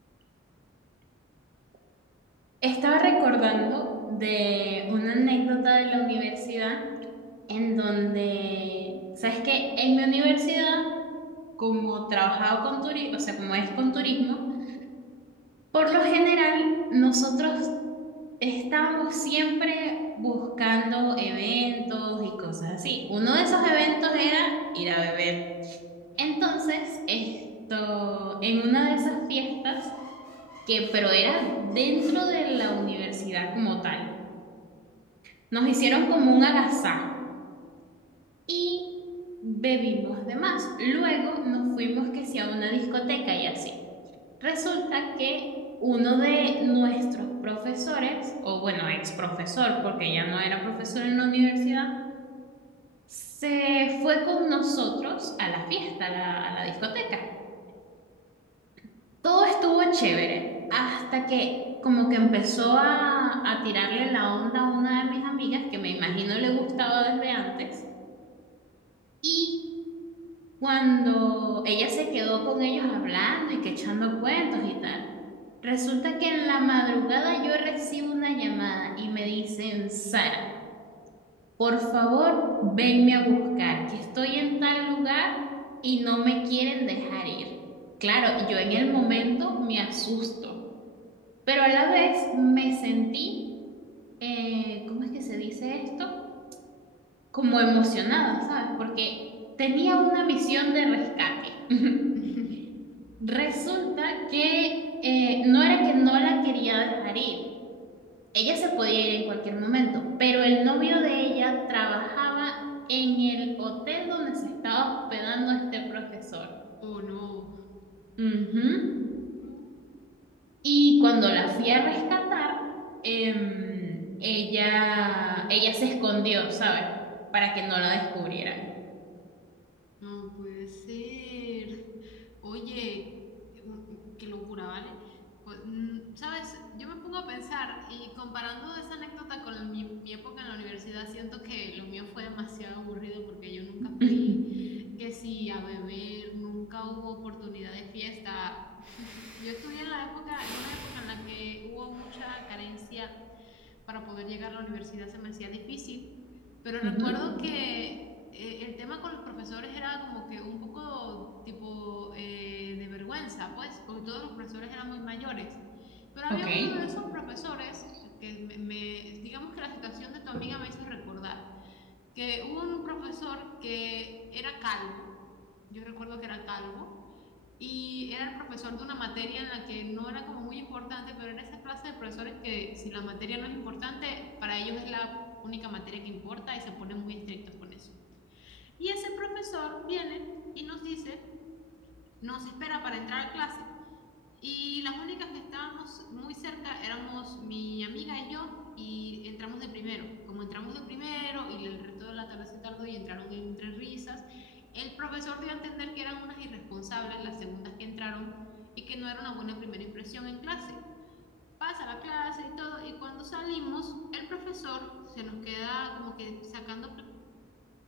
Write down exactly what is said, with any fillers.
Estaba recordando de una anécdota de la universidad en donde, sabes que en mi universidad, como trabajaba con turismo, o sea, como es con turismo, por lo general nosotros estábamos siempre buscando eventos y cosas así. Uno de esos eventos era ir a beber. Entonces, esto, en una de esas fiestas, que pero era dentro de la universidad como tal, nos hicieron como un agasajo y bebimos de más. Luego nos fuimos que sí a una discoteca y así. Resulta que uno de nuestros profesores, o bueno, ex profesor, porque ya no era profesor en la universidad, se fue con nosotros a la fiesta, a la, a la discoteca. Todo estuvo chévere hasta que como que empezó a, a tirarle la onda a una de mis amigas, que me imagino le gustaba desde antes, y cuando ella se quedó con ellos hablando y que echando cuentos y tal, resulta que en la madrugada yo recibo una llamada y me dicen: Sara, por favor, venme a buscar, que estoy en tal lugar y no me quieren dejar ir. Claro, yo en el momento me asusto, pero a la vez me sentí, eh, ¿cómo es que se dice esto? Como emocionada, ¿sabes? Porque tenía una misión de rescate. Resulta que eh, no era que no la quería dejar ir. Ella se podía ir en cualquier momento, pero el novio de ella trabajaba en el hotel donde se estaba hospedando este profesor. Oh, no. Uh-huh. Y cuando la fui a rescatar, eh, ella, ella se escondió, ¿sabes? Para que no la descubrieran. No puede ser. Oye, qué locura, ¿vale? Pues, ¿sabes? Yo me pongo a pensar y comparando esa anécdota con mi, mi época en la universidad, siento que lo mío fue demasiado aburrido porque yo nunca fui que sí a beber, nunca hubo oportunidad de fiesta. Yo estudié en la época, en una época en la que hubo mucha carencia para poder llegar a la universidad, se me hacía difícil, pero uh-huh. recuerdo que eh, el tema con los profesores era como que un poco tipo eh, de vergüenza, pues, porque todos los profesores eran muy mayores. Pero había okay. uno de esos profesores que me, me, digamos que la situación de tu amiga me hizo recordar que hubo un profesor que era calvo, yo recuerdo que era calvo, y era el profesor de una materia en la que no era como muy importante, pero era esa clase de profesores que si la materia no es importante, para ellos es la única materia que importa y se ponen muy estrictos con eso. Y ese profesor viene y nos dice, nos espera para entrar a clase, y las únicas que estábamos muy cerca éramos mi amiga y yo, y entramos de primero. Como entramos de primero y el resto de la tarde se tardó y entraron entre risas, el profesor dio a entender que eran unas irresponsables las segundas que entraron y que no era una buena primera impresión en clase. Pasa la clase y todo, y cuando salimos el profesor se nos queda como que sacando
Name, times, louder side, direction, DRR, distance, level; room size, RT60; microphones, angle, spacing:
voice 1, 2.6-6.8 7.5-10.8 11.6-14.4 15.7-17.7 18.4-25.3 25.6-25.8 26.2-27.4 27.7-29.8 30.7-34.1 35.5-37.1 38.5-38.8 39.4-43.7 44.4-45.4 45.8-51.9 53.4-57.2 59.2-60.4 60.7-61.5 61.8-67.7 69.2-69.6 70.6-75.0 75.6-80.4 81.6-85.3 85.8-87.5 88.0-90.5 91.5-93.3 94.2-96.1 97.3-99.2 99.6-102.0 103.2-104.7 105.0-107.4 108.3-112.5 112.9-116.1 116.3-116.5 118.2-118.9 120.6-122.6 123.0-126.9 127.3-128.7 143.8-144.4 156.8-157.2 166.5-166.7 170.3-170.4, right 3 dB, 50° right, 6 dB, 0.5 m, -25 dB
voice 2, 26.1-26.5 88.0-88.4 102.1-102.6 116.8-117.6 119.0-119.7 130.0-133.1 133.5-135.2 135.5-156.0 156.6-158.0 158.3-165.5 165.8-171.9 172.2-175.1 175.7-176.9 177.6-185.2 185.4-187.9 188.3-190.2 190.5-191.2 192.2-193.7 194.4-208.3 208.8-210.8 211.6-217.0, left 4 dB, 80° left, 8 dB, 0.5 m, -39 dB
Squeak, 29.4-33.4, left 1 dB, 15° left, 1.3 m, -48 dB
Breathing, 148.5-148.6 148.8-153.1 153.5-153.9, right 1 dB, 5° right, 0.6 m, -47 dB
6.6 x 4.5 x 3.6 m, 2.2 s
head